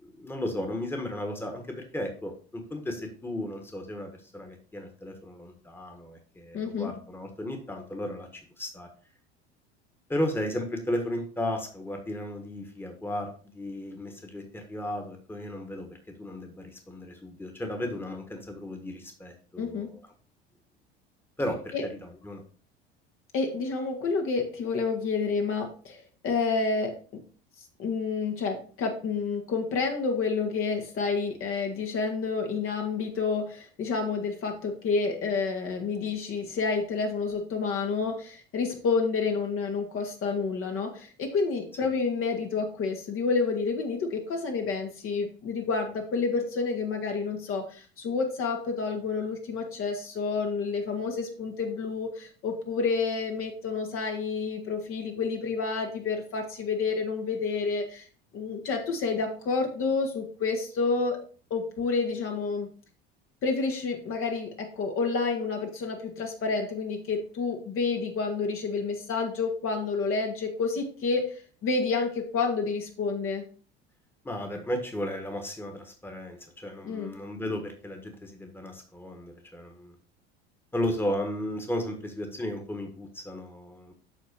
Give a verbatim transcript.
Non lo so, non mi sembra una cosa anche perché ecco, un conto è se tu, non so, sei una persona che tiene il telefono lontano e che lo Mh-mh. guarda una volta ogni tanto, allora là ci può stare. Però se hai sempre il telefono in tasca, guardi la notifica, guardi il messaggio che ti è arrivato, ecco io non vedo perché tu non debba rispondere subito, cioè la vedo una mancanza proprio di rispetto Mh-mh. a però per E carità ognuno e diciamo quello che ti volevo chiedere, ma, ehm, mhmm, s mhmm, cioè cap mhmm, comprendo quello che stai, ehm, dicendo in ambito, diciamo, del fatto che, ehm, mi dici: "Se hai il telefono sotto mano, rispondere non non costa nulla", no, e quindi sì. proprio in merito a questo ti volevo dire, quindi tu che cosa ne pensi riguardo a quelle persone che magari, non so, su WhatsApp tolgono l'ultimo accesso, le famose spunte blu, oppure mettono, sai, i profili quelli privati per farsi vedere, non vedere. Mhmm, cioè tu sei d'accordo su questo oppure diciamo preferisci magari, ecco, online una persona più trasparente, quindi che tu vedi quando riceve il messaggio, quando lo legge, così che vedi anche quando ti risponde? Ma per me ci vuole la massima trasparenza, cioè non Mh. non vedo perché la gente si debba nascondere, cioè non non lo so, mhmm, sono sempre situazioni che un po' mi puzzano.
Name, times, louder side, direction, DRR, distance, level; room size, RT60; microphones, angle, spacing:
voice 1, 0.0-8.9 10.1-20.0 21.4-22.4 74.2-79.9 80.7-83.9, left 1 dB, 5° left, 4 dB, 1.5 m, -35 dB
voice 2, 6.5-6.9 19.6-19.9 21.7-21.8 23.3-27.0 27.8-58.1 58.3-61.2 61.5-62.7 63.4-73.4 76.8-77.2, left 4 dB, 40° left, 3 dB, 1.5 m, -29 dB
12.5 x 4.1 x 2.8 m, 0.40 s
figure-of-eight pair, 70°, 32 cm